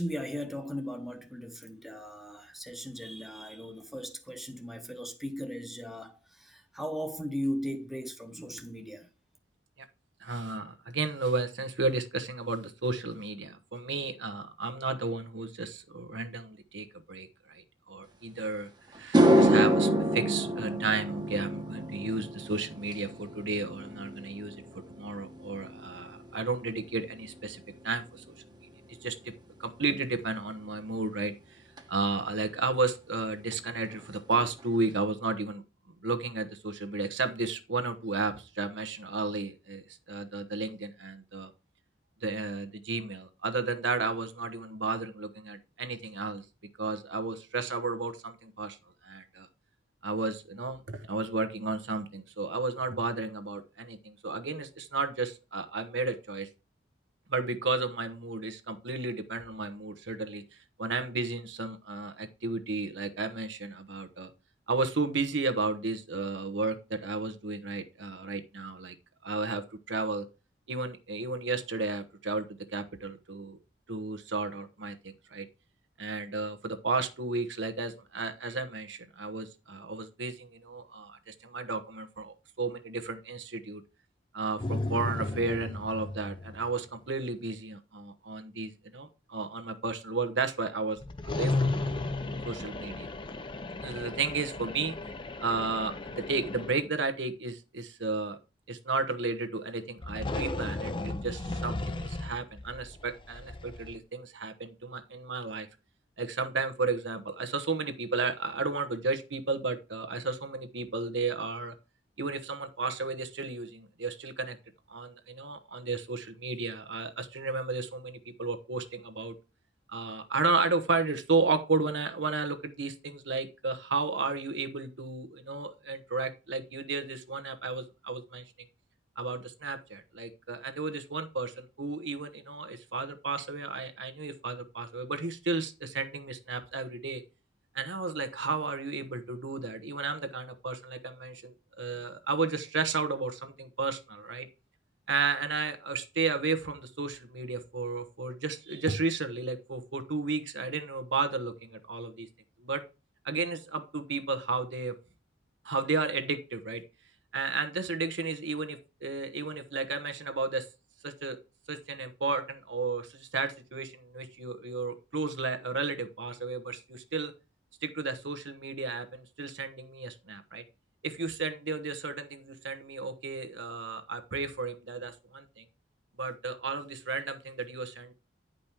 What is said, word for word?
We are here talking about multiple different uh, sessions, and uh, you know, the first question to my fellow speaker is, uh, how often do you take breaks from social media? Yep. Uh, again, well, since we are discussing about the social media, for me, uh, I'm not the one who's just randomly take a break, right? Or either just have a s- fixed uh, time. Okay, I'm going to use the social media for today, or I'm not going to use it for tomorrow, or uh, I don't dedicate any specific time for social media. It's just dep completely depend on my mood, right? Uh, like I was uh, disconnected for the past two weeks. I was not even looking at the social media except this one or two apps which I mentioned early is uh, the the LinkedIn and the the uh, the Gmail. Other than that, I was not even bothering looking at anything else because I was stressed out about something personal, and uh, I was you know I was working on something, so I was not bothering about anything. So again, it's, it's not just uh, I made a choice, but because of my mood, it's completely dependent on my mood. Certainly when I'm busy in some uh, activity, like I mentioned about uh, I was so busy about this uh, work that I was doing right uh, right now. Like I have to travel, even even yesterday I have to travel to the capital to to sort out my things, right? And uh, for the past two weeks, like as a- as I mentioned, i was uh, I was busy, you know uh, testing my document for so many different institute, uh, from foreign affair and all of that, and I was completely busy uh, on these, you know uh, on my personal work. That's why I was away from the social media. Uh, the thing is, for me, uh the take the break that I take is is uh is not related to anything I pre-plan. It, it's just something is happen unexpected unexpectedly. Things happen to my in my life. Like sometime, for example, I saw so many people. i, I don't want to judge people, but uh, I saw so many people. They are, even if someone passed away, they're still using, they're still connected on, you know on their social media. i, I still remember there's so many people who are posting about, uh, I don't I don't find it so awkward when I when I look at these things, like uh, how are you able to, you know interact, like you, there's this one app I was I was mentioning about the Snapchat, like uh, and there was this one person who, even, you know his father passed away. I I knew his father passed away, but he's still s- sending me snaps every day. And I was like, how are you able to do that? Even I'm the kind of person, like I mentioned, uh, I was just stressed out about something personal, right? uh, and I uh, stay away from the social media for for just just recently, like for for two weeks. I didn't even bother looking at all of these things. But again, it's up to people how they how they are addictive, right? And, and this addiction is, even if uh, even if, like I mentioned about this, such a such an important or such a sad situation in which you, your close la- relative pass away, but you still stick to that social media app and still sending me a snap, right? If you send there, there's certain things you send me, okay, uh, I pray for him, that that's one thing. But uh, all of this random thing that you are sent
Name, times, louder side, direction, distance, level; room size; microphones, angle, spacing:
voice 1, 0.0-9.1, equal, ahead, 1.0 m, -37 dB
voice 2, 10.2-18.7 18.9-24.6 25.0-28.2 29.0-29.2 29.6-31.3 31.9-35.6 36.0-41.5 42.2-46.4 46.8-48.8 49.0-49.5 50.0-56.5 57.3-60.4 60.8-64.3 64.7-68.9 69.2-70.2 70.7-72.5 72.7-73.6 73.9-75.5 76.0-83.8 84.3-91.0 91.2-92.0 92.4-93.1 93.8-94.9 95.4-98.4 98.7-105.7 106.2-111.7 112.2-114.6 114.9-119.3 119.9-128.4 129.2-137.2 137.7-144.5 145.1-152.3 152.6-152.8 153.2-154.9 155.6-156.8 157.3-160.7 161.0-161.4 161.7-167.3 167.8-170.6 171.0-175.6 176.2-178.1, right 3 dB, 85° right, 1.2 m, -33 dB
sound 1, 18.4-18.5 18.9-27.4 27.7-28.2 31.8-31.9 33.5-33.6 33.9-34.0 34.3-34.8, equal, 25° right, 1.1 m, -28 dB
sound 2, 84.6-86.9 91.0-96.9 100.0-104.0, left 2 dB, 25° left, 0.6 m, -35 dB
10.0 x 5.3 x 4.4 m
head